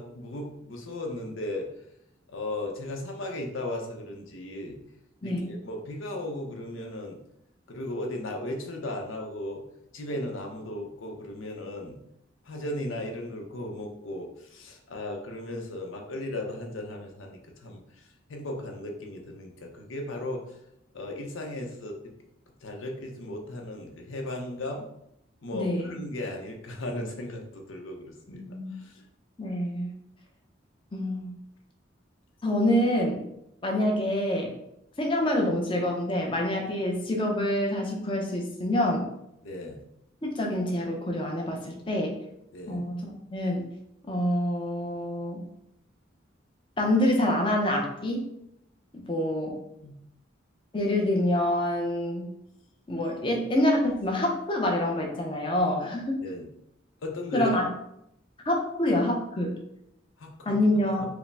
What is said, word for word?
무, 무서웠는데 어, 제가 사막에 있다 와서 그런지 이렇게 네. 뭐 비가 오고 그러면은 그리고 어디 나 외출도 안 하고 집에는 아무도 없고 그러면은 파전이나 이런 걸 구워 먹고 아 그러면서 막걸리라도 한잔 하면서 하니까 참 행복한 느낌이 드니까 그게 바로 어, 일상에서 잘 느끼지 못하는 그 해방감 뭐 네. 그런 게 아닐까 하는 생각도 들고 그렇습니다. 네. 음, 저는 만약에 생각만 해도 너무 즐거운데 만약에 직업을 다시 구할 수 있으면 네. 현실적인 제약을 고려 안 해봤을 때 네. 어, 저는 어, 남들이 잘 안 하는 악기 뭐 예를 들면 뭐 예, 옛날 같았으면 하프 막 이런 거 있잖아요. 네. 어떤 그런 아, 하프요 하프. 하프. 아니면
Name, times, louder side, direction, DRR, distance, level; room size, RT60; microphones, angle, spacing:
voice 1, 0.0-1.7 2.3-4.8 5.2-7.2 7.7-9.6 9.9-12.0 12.4-17.8 18.3-20.4 20.9-22.1 22.6-24.8 25.4-28.4 28.8-29.0 39.4-39.8 42.5-42.8 49.8-50.0 56.2-56.5 57.0-57.5 60.2-60.6, left 1 dB, 85° left, 2 dB, 0.7 m, -36 dB
voice 2, 25.5-25.9 28.3-28.8 29.4-29.9 30.9-31.3 32.4-33.2 33.6-34.5 35.0-39.0 40.2-42.1 42.7-43.6 44.1-45.4 46.8-48.3 48.9-49.5 50.7-52.3 52.9-56.2 57.3-57.7 58.5-59.6 60.5-61.0, left 1 dB, 25° left, 1 dB, 0.6 m, -26 dB
4.8 x 2.1 x 3.4 m, 0.79 s
head